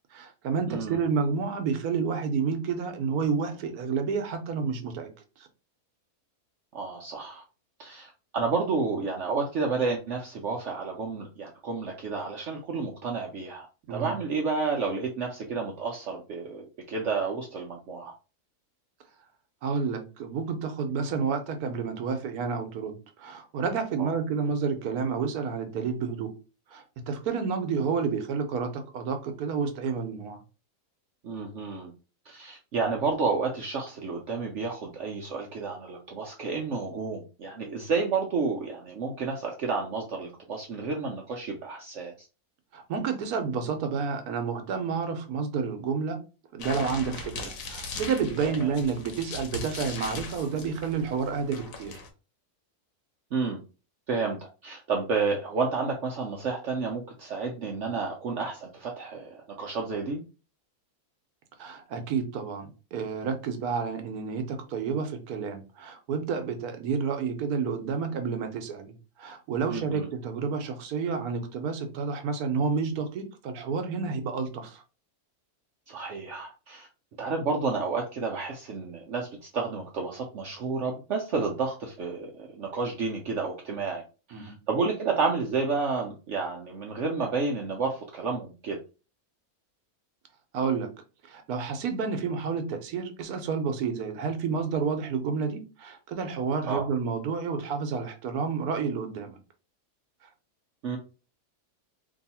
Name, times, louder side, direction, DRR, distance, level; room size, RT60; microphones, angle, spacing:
voice 1, 0.1-5.1 5.4-5.5 13.9-14.1 19.6-26.3 26.7-30.4 42.7-46.2 46.5-51.9 61.6-68.9 69.2-74.8 84.3-84.6 90.5-90.9 91.3-99.4, right 5 dB, 80° right, 7 dB, 1.3 m, -30 dB
voice 2, 0.7-1.1 6.7-7.4 7.8-18.1 24.0-24.1 31.2-31.9 32.2-42.1 48.4-48.7 53.3-53.6 54.1-60.2 69.6-70.1 75.9-76.9 77.2-84.0 84.3-88.8 96.6-96.9 100.8-101.0, right 4 dB, 60° right, 0 dB, 0.9 m, -31 dB
sound 1, 46.6-52.1, left 3 dB, 65° left, 1.2 m, -39 dB
3.0 x 2.7 x 4.2 m, 0.33 s
omnidirectional pair, 1.6 m